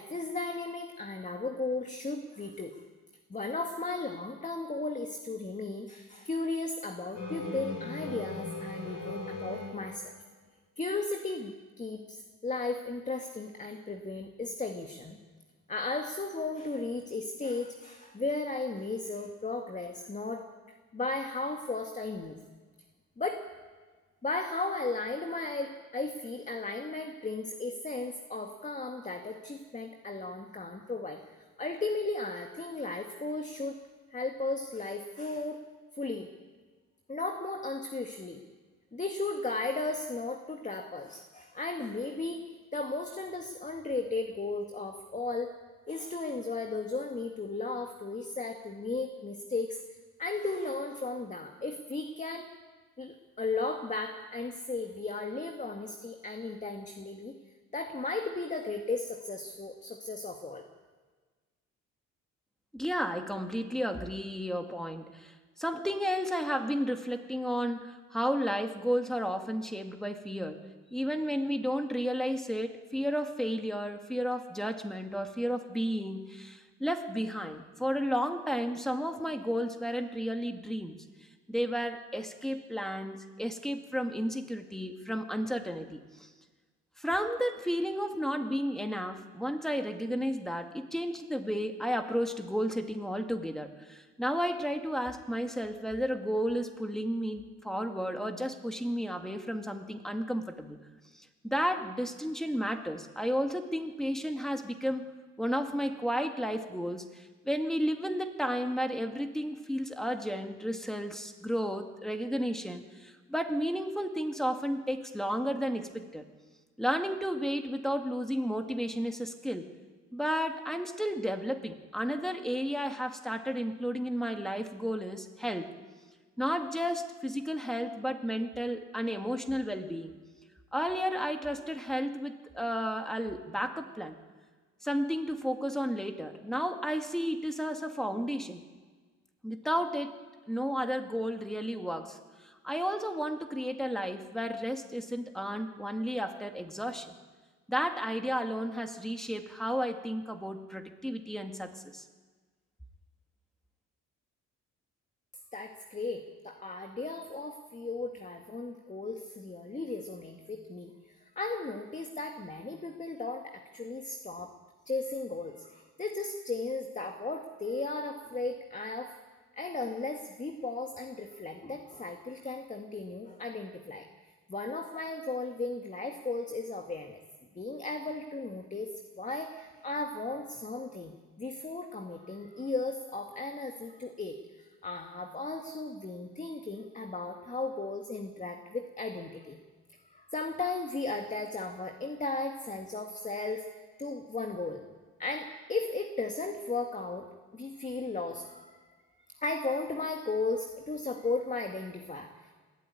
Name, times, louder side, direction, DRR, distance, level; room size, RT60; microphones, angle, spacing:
voice 1, 0.0-2.8 3.3-10.0 10.8-15.2 15.7-20.4 20.9-22.4 23.2-23.4 24.2-31.2 31.6-33.8 34.1-35.6 35.9-36.3 37.1-38.4 38.9-45.5 45.9-49.8 50.2-52.5 53.0-57.4 57.7-60.6 155.5-164.5 164.9-169.1 169.6-174.0 174.5-177.2 177.6-178.9 179.2-189.6 190.1-193.7 194.0-194.8 195.2-197.2 197.5-198.8 199.4-202.5, left 3 dB, 25° left, 5 dB, 1.8 m, -35 dB
sound 1, 7.1-10.2, left 2 dB, 75° left, 6.2 m, -38 dB
voice 2, 62.7-81.0 81.5-86.3 87.0-100.8 101.1-105.0 105.4-116.3 116.8-119.7 120.1-125.7 126.4-130.1 130.7-134.2 134.8-138.6 139.4-140.1 140.5-147.1 147.7-152.0, equal, ahead, 5 dB, 2.2 m, -33 dB
20.5 x 14.0 x 9.5 m, 1.4 s
cardioid pair, 90°, 30 cm